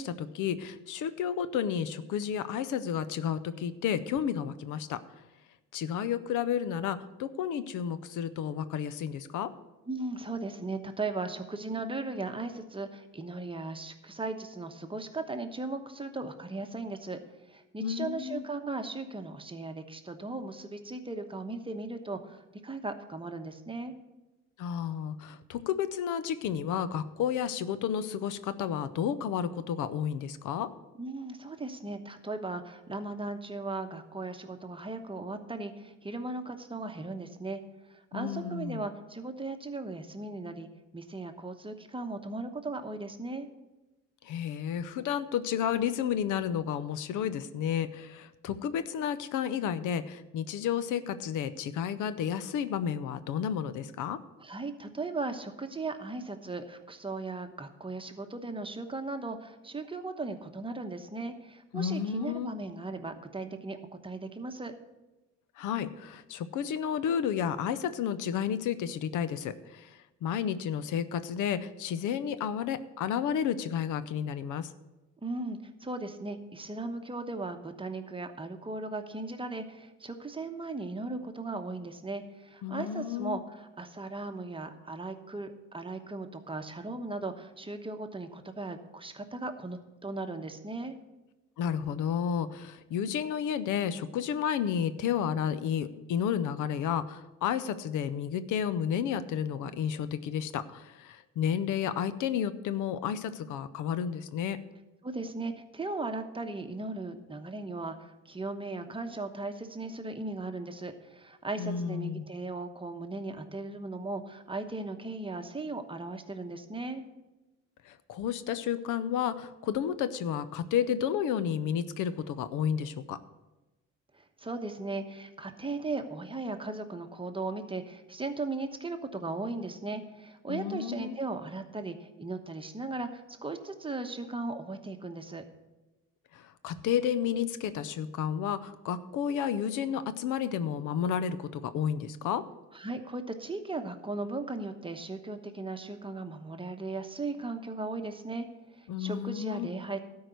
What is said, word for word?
した時、宗教ごとに食事や挨拶が違うと聞いて興味が湧きました。違いを比べるならどこに注目すると分かりやすいんですか？うん、そうですね。例えば食事のルールや挨拶、祈りや祝祭日の過ごし方に注目すると分かりやすいんです。うー日常の習ん。慣が宗教の教えや歴史とどう結びついているかを見てみると理解が深まるんですね。ああ、特別な時期には学校や仕事の過ごし方はどう変わることが多いんですか？うん、そうですね。例えばラマダン中は学校や仕事が早く終わったり、昼間の活動が減るんですね。うー安息日でん。は仕事や授業が休みになり、店や交通機関も止まることが多いですね。へえ、普段と違うリズムになるのが面白いですね。特別な期間以外で日常生活で違いが出やすい場面はどんなものですか？はい、例えば食事や挨拶、服装や学校や仕事での習慣など、宗教ごとに異なるんですね。うーもし気になる場ん。面があれば、具体的にお答えできます。はい。食事のルールや挨拶の違いについて知りたいです。毎日の生活で自然にあわれ現れる違いが気になります。うん、そうですね。イスラム教では豚肉やアルコールが禁じられ、食前前に祈ることが多いんですね。うー挨拶ん。もアサラームやアライク、アライクムとかシャロームなど、宗教ごとに言葉や仕方が異なるんですね。なるほど。友人の家で食事前に手を洗い祈る流れや挨拶で右手を胸に当てるのが印象的でした。年齢や相手によっても挨拶が変わるんですね。そうですね。手を洗ったり祈る流れには、清めや感謝を大切にする意味があるんです。挨うー拶で右ん。手をこう胸に当てるのも、相手への敬意や誠意を表してるんですね。こうした習慣は子どもたちは家庭でどのように身につけることが多いんでしょうか？そうですね。家庭で親や家族の行動を見て、自然と身につけることが多いんですね。うー親と一緒に手ん。を洗ったり祈ったりしながら、少しずつ習慣を覚えていくんです。家庭で身につけた習慣は学校や友人の集まりでも守られることが多いんですか？はい、こういった地域や学校の文化によって宗教的な習慣が守られやすい環境が多いですね。うー食事や礼ん。拝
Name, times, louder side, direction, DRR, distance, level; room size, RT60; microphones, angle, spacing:
voice 1, 0.0-5.0 5.7-9.5 17.8-18.4 24.6-30.7 38.1-38.8 44.2-54.2 61.7-62.5 65.6-74.7 82.6-83.4 91.6-104.6 111.6-112.3 117.9-123.2 130.5-131.2 136.3-142.4 148.9-149.7, left 8 dB, 85° left, 13 dB, 0.7 m, -31 dB
voice 2, 9.9-17.2 17.5-23.9 31.0-37.6 37.9-40.7 40.9-43.5 54.4-63.8 64.0-64.7 75.2-91.0 105.0-117.0 124.1-135.4 142.7-148.5 148.7-150.0, right 3 dB, 15° right, 7 dB, 1.0 m, -37 dB
12.5 x 4.8 x 8.0 m, 1.1 s
cardioid pair, 90°, 30 cm